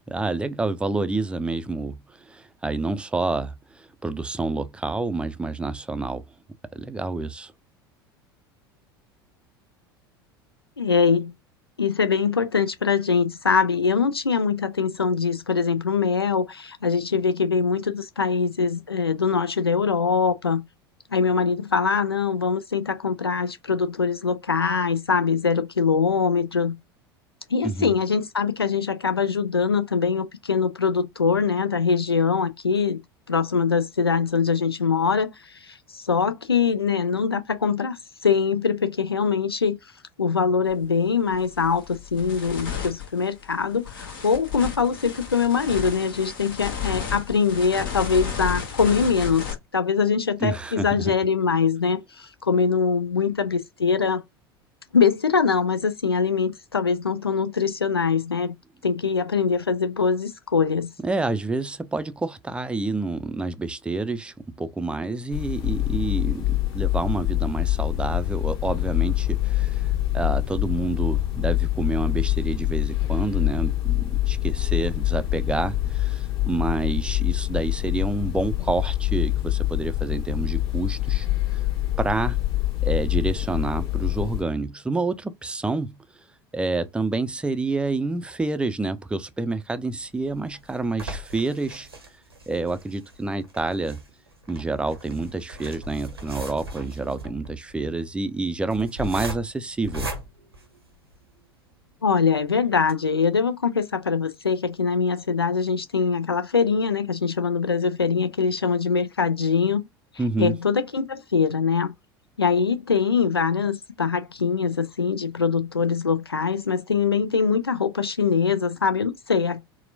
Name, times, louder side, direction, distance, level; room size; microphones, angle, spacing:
voice 1, 0.1-6.2 6.7-7.5 27.6-27.9 50.4-51.1 61.0-69.9 70.1-81.3 81.5-81.6 82.0-82.4 82.8-86.0 86.5-91.9 92.5-94.0 94.5-100.1 110.2-110.5, right 3 dB, 10° right, 0.4 m, -28 dB
voice 2, 10.8-11.3 11.8-20.6 21.1-26.7 27.5-33.0 33.3-39.8 40.2-49.4 49.7-54.2 54.9-58.6 58.8-60.9 102.0-109.8 110.4-111.9 112.4-119.6, left 5 dB, 85° left, 0.4 m, -23 dB
sound 1, 40.7-40.8 41.3-49.5, left 7 dB, 65° left, 1.3 m, -33 dB
sound 2, 65.3-84.4, left 15 dB, 45° left, 1.6 m, -25 dB
FX Flipping Paper, 90.0-101.4 101.9-102.0 102.3-102.4 102.8-102.9, right 1 dB, 85° right, 0.8 m, -38 dB
4.1 x 2.1 x 2.6 m
figure-of-eight pair, 75°, 13 cm